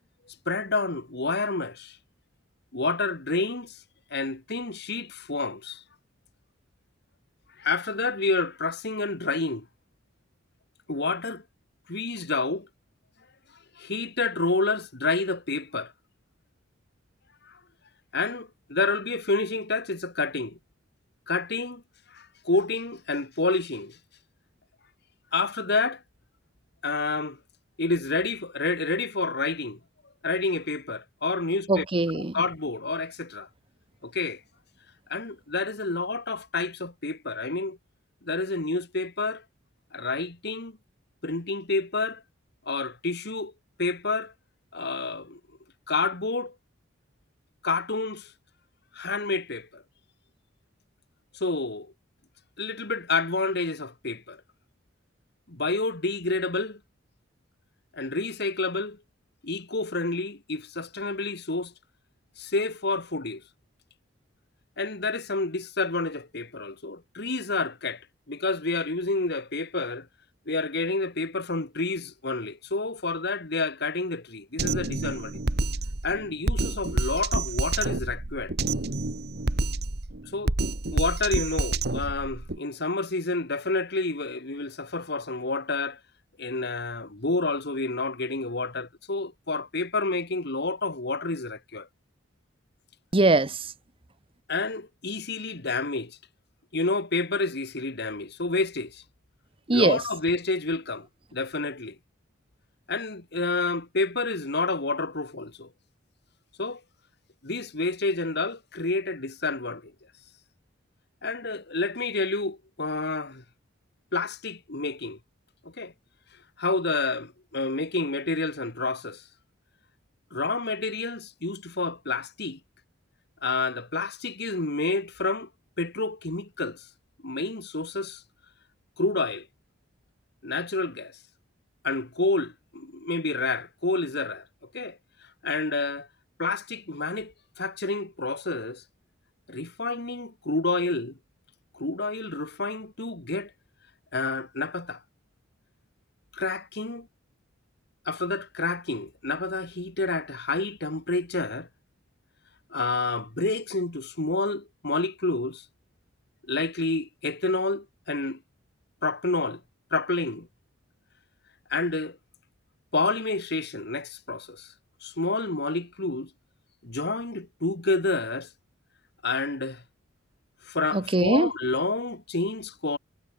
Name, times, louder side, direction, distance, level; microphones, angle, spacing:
voice 1, 0.5-2.0 2.7-3.8 4.1-5.8 7.6-9.7 10.9-11.4 11.9-12.7 13.8-15.9 18.1-20.6 21.3-21.8 22.1-24.0 25.3-26.0 26.8-27.4 27.8-29.8 30.2-31.8 32.3-33.5 34.0-34.4 35.1-37.8 38.2-39.4 39.9-40.8 41.2-42.2 42.7-43.5 43.8-44.3 44.7-45.4 45.9-46.5 47.6-48.3 48.9-49.8 51.4-51.9 52.6-54.4 55.5-56.8 57.9-59.0 59.4-61.7 62.4-63.4 64.8-68.0 68.3-70.1 70.5-75.4 76.0-78.5 80.3-80.5 80.9-86.0 86.4-91.9 94.5-96.2 96.7-99.0 99.7-101.1 101.3-102.0 102.9-105.7 106.6-106.8 107.4-109.9 111.2-113.4 114.1-115.2 115.8-115.9 116.6-119.2 120.3-122.6 123.4-125.5 125.8-126.8 127.2-128.2 129.0-129.5 130.4-131.2 131.8-134.4 134.7-135.0 135.4-136.1 136.4-138.8 139.5-141.2 141.7-143.5 144.1-145.0 146.3-147.1 148.1-151.7 152.7-155.6 156.5-158.4 159.0-159.6 159.9-160.5 161.7-162.2 162.9-164.7 165.0-166.3 166.8-168.5 169.2-169.8 170.7-173.0, left 3 dB, 60° left, 2.2 m, -29 dB
voice 2, 31.7-32.4 93.1-93.7 99.7-100.0 170.9-171.5, right 2 dB, 30° right, 1.1 m, -22 dB
Drum kit, 74.6-82.6, right 2 dB, 55° right, 1.6 m, -28 dB
head